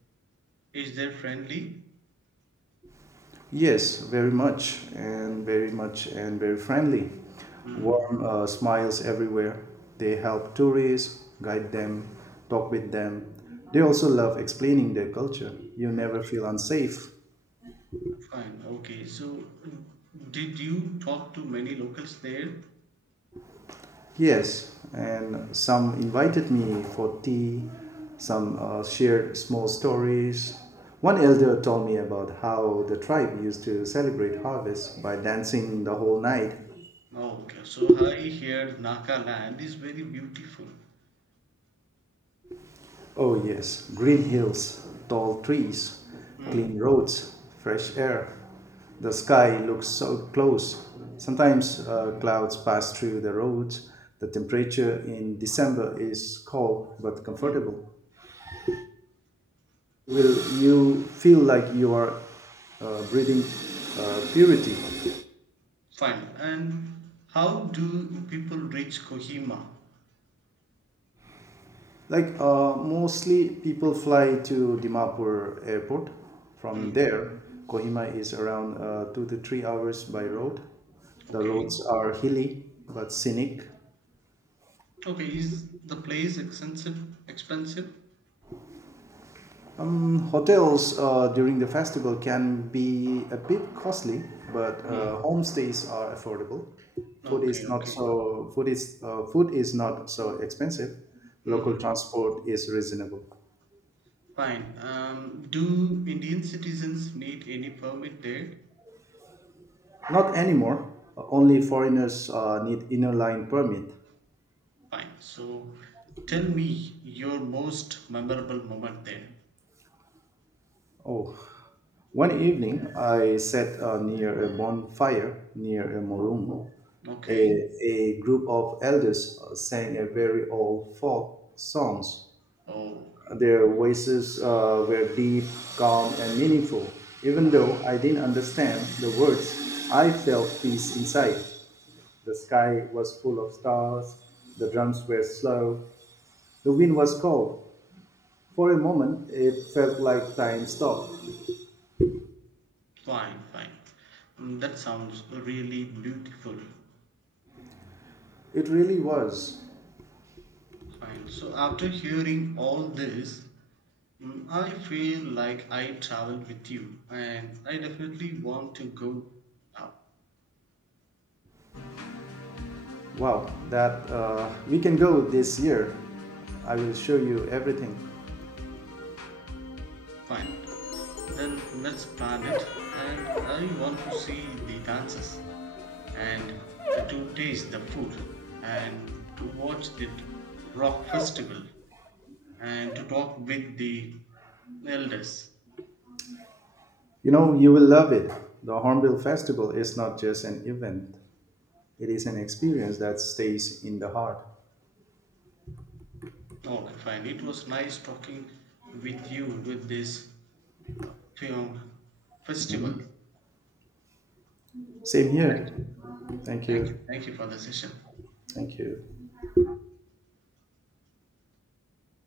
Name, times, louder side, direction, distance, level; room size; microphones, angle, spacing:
voice 1, 0.7-1.9 7.6-8.0 15.9-16.3 18.3-22.7 37.1-40.9 46.4-46.7 57.4-57.8 65.9-69.9 76.7-77.0 81.3-81.8 85.0-88.1 94.8-95.3 97.2-98.1 101.5-101.8 104.4-108.7 114.9-116.0 116.3-119.4 127.0-127.6 132.7-133.2 153.0-156.9 160.9-163.6 164.2-169.3 169.7-170.0 180.3-185.4 186.1-188.3 188.6-190.3 190.6-191.8 192.6-194.2 194.8-195.5 206.6-210.3 211.0-212.0 212.4-213.1 215.5-215.6 216.7-218.1, right 4 dB, 50° right, 0.7 m, -33 dB
voice 2, 3.5-17.1 17.6-18.2 23.4-36.9 37.8-38.1 42.5-57.8 58.2-58.9 60.1-65.2 71.3-71.4 72.1-80.7 81.3-83.7 88.5-97.1 97.3-101.0 101.5-103.2 110.0-113.9 116.2-116.3 121.0-121.6 122.1-126.7 127.3-132.2 133.3-141.6 142.3-144.1 144.4-145.8 146.6-147.6 147.9-148.0 148.6-151.6 152.0-152.2 157.5-158.1 158.5-159.8 160.8-161.4 171.8-171.9 173.1-176.3 176.6-178.1 194.7-194.9 195.8-196.5 197.2-201.1 202.0-204.4 207.4-207.5 208.8-209.2 211.0-211.1 212.7-213.0 214.7-215.7 216.0-216.9 218.5-219.7, right 1 dB, 15° right, 0.7 m, -25 dB
sound 1, 171.7-191.2, left 2 dB, 85° left, 1.4 m, -41 dB
sound 2, 180.4-185.4, left 5 dB, 55° left, 0.6 m, -41 dB
sound 3, 182.3-184.4 184.7-191.4 191.7-192.2 192.5-193.0, equal, 10° left, 0.9 m, -36 dB
15.0 x 9.3 x 5.7 m
head